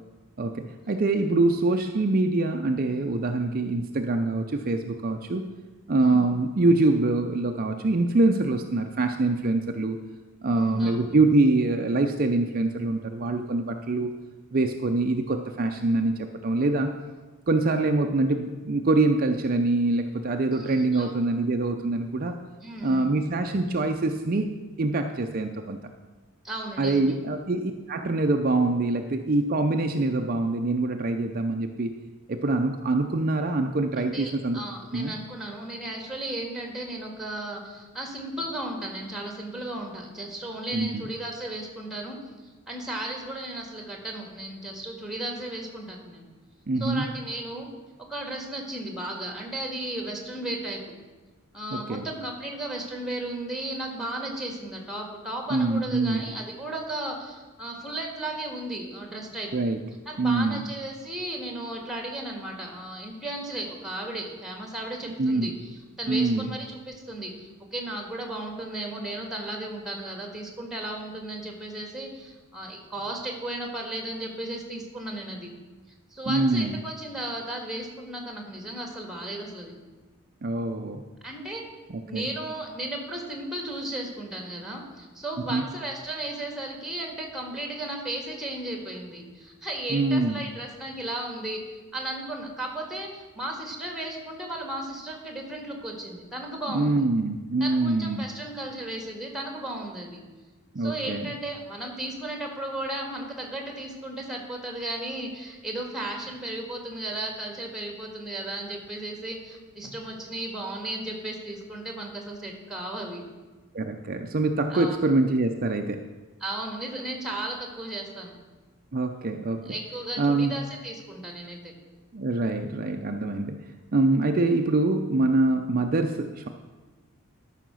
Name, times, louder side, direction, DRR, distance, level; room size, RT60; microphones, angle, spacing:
voice 1, 0.4-5.6 5.9-10.0 10.4-14.2 14.5-17.0 17.5-22.4 22.8-24.5 24.8-25.8 26.8-32.0 32.3-34.6 34.9-35.1 40.7-41.1 46.7-47.1 51.7-52.1 55.5-56.2 59.5-59.8 60.2-60.6 65.2-65.5 66.1-66.5 76.3-76.8 80.4-81.0 81.9-82.3 85.5-85.6 89.9-90.4 96.7-98.3 100.7-101.3 113.7-116.1 118.9-119.8 120.2-120.6 122.1-126.5, right 2 dB, 40° right, 4 dB, 0.5 m, -24 dB
voice 2, 6.0-6.3 10.6-11.0 20.5-21.1 22.6-23.1 26.4-27.1 34.0-42.2 42.4-46.3 46.8-47.7 48.1-50.9 51.5-59.6 60.0-65.5 66.0-67.3 67.7-75.5 76.1-79.7 81.2-81.6 82.1-91.6 91.9-97.0 97.6-100.2 100.8-113.2 114.7-115.0 116.4-118.3 119.6-121.7, right 1 dB, ahead, 2 dB, 1.7 m, -35 dB
13.0 x 5.8 x 6.2 m, 1.3 s
head